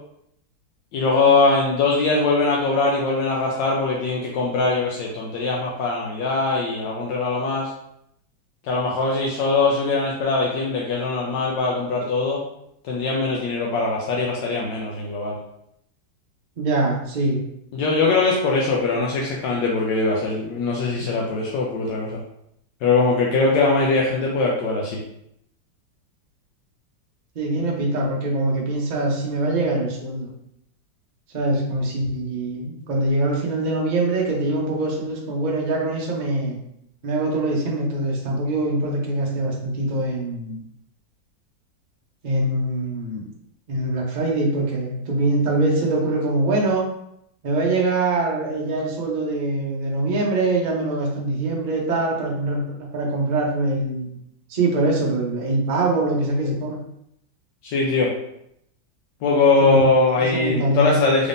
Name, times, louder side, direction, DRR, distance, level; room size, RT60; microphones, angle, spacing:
voice 1, 0.9-7.7 8.7-12.4 12.9-15.4 17.7-22.2 22.8-25.0 57.6-58.1 59.2-61.3, left 3 dB, 75° left, -2 dB, 1.3 m, -21 dB
voice 2, 16.6-17.4 20.9-21.2 27.3-30.3 31.3-36.6 37.0-40.6 42.2-43.3 43.7-46.8 47.4-54.1 54.5-56.8 59.6-59.8 60.1-61.0, right 2 dB, 55° right, -2 dB, 0.5 m, -23 dB
3.8 x 3.5 x 2.6 m, 0.77 s
omnidirectional pair, 2.0 m